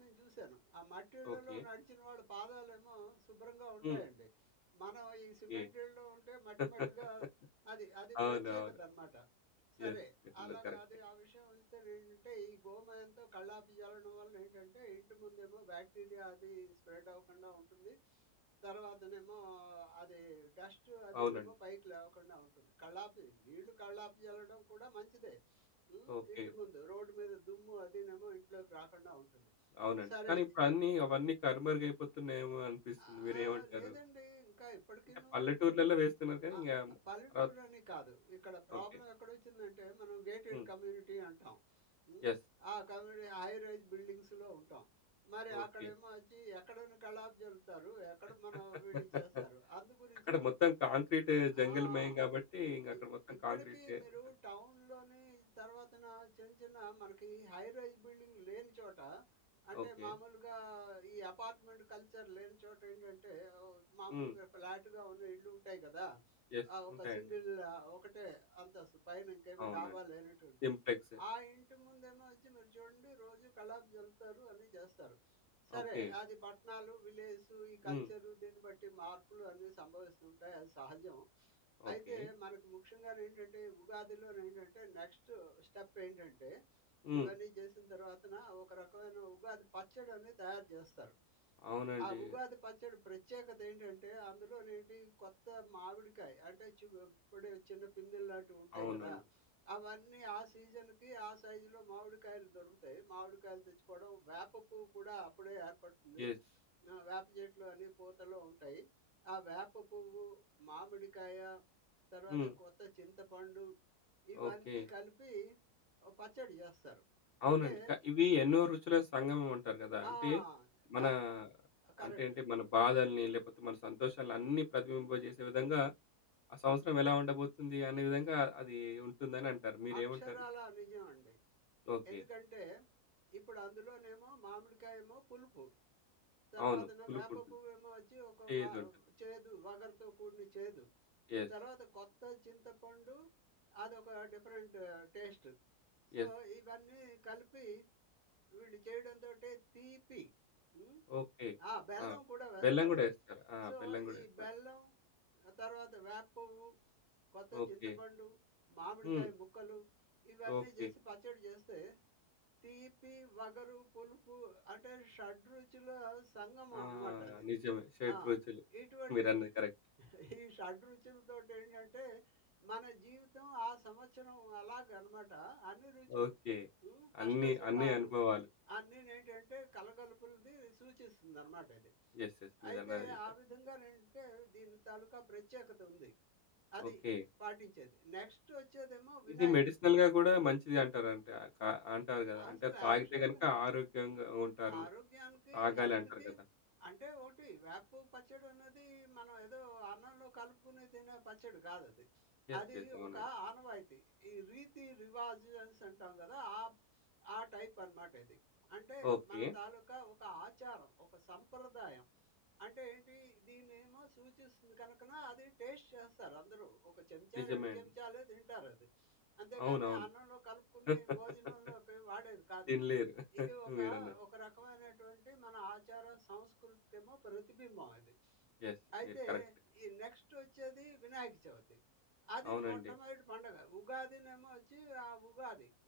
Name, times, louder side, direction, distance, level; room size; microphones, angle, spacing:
voice 1, 0.0-4.3 4.7-7.3 7.6-9.3 9.8-18.0 18.6-29.5 30.1-30.4 33.0-35.5 36.5-36.6 37.1-41.6 42.1-42.3 42.6-44.9 45.2-50.4 51.6-52.2 52.9-59.2 59.6-66.2 66.6-70.6 71.2-75.1 75.7-81.6 81.8-86.6 87.1-91.1 92.0-99.2 99.7-106.6 106.8-108.9 109.2-111.6 112.1-113.7 114.2-115.6 116.0-117.0 117.4-117.9 120.0-121.2 121.8-122.2 129.9-131.4 132.1-132.9 133.3-135.7 136.5-140.9 141.5-143.3 143.7-145.5 146.2-147.9 148.5-150.3 150.7-151.0 151.6-153.0 153.6-154.9 155.4-156.8 157.3-158.4 158.7-159.9 160.2-162.0 162.6-167.5 168.0-168.4 168.7-169.3 170.0-172.2 172.6-176.3 176.8-178.1 178.7-181.9 182.6-186.1 186.7-187.0 187.4-189.6 192.3-193.4 194.7-196.4 196.8-202.1 202.5-206.8 207.2-208.4 208.7-212.0 212.6-222.7 223.3-228.4 228.9-231.8 232.3-235.7, right 3 dB, 35° right, 0.8 m, -50 dB
voice 2, 1.3-1.6 3.8-4.0 5.5-5.7 6.6-6.9 8.2-8.7 9.8-9.9 10.4-10.8 21.1-21.5 26.1-26.5 29.8-33.9 35.3-36.9 37.4-37.5 40.5-40.6 42.2-42.4 45.5-45.6 50.3-54.0 59.7-60.1 64.1-64.3 66.5-66.6 67.0-67.2 69.6-69.8 70.6-71.2 75.7-76.1 77.9-78.1 81.8-81.9 87.0-87.3 91.6-92.2 98.7-99.1 106.2-106.3 112.3-112.5 114.4-114.8 117.4-120.4 120.9-121.5 122.0-125.9 126.5-130.2 131.9-132.2 136.6-137.2 138.5-138.8 141.3-141.5 146.1-146.3 151.1-151.6 152.0-152.1 152.6-153.1 153.5-154.1 157.5-158.0 159.1-159.3 160.5-160.9 166.7-168.4 169.1-169.7 176.1-176.7 177.2-178.4 182.1-182.3 182.6-183.1 187.0-187.2 189.4-194.9 195.5-196.2 202.5-202.6 203.0-203.1 209.0-209.5 217.4-217.8 219.6-220.0 220.9-221.0 222.7-224.1 228.6-228.7 229.3-229.4 232.5-232.8, left 7 dB, 80° left, 0.5 m, -36 dB
2.8 x 2.4 x 3.5 m
omnidirectional pair, 1.6 m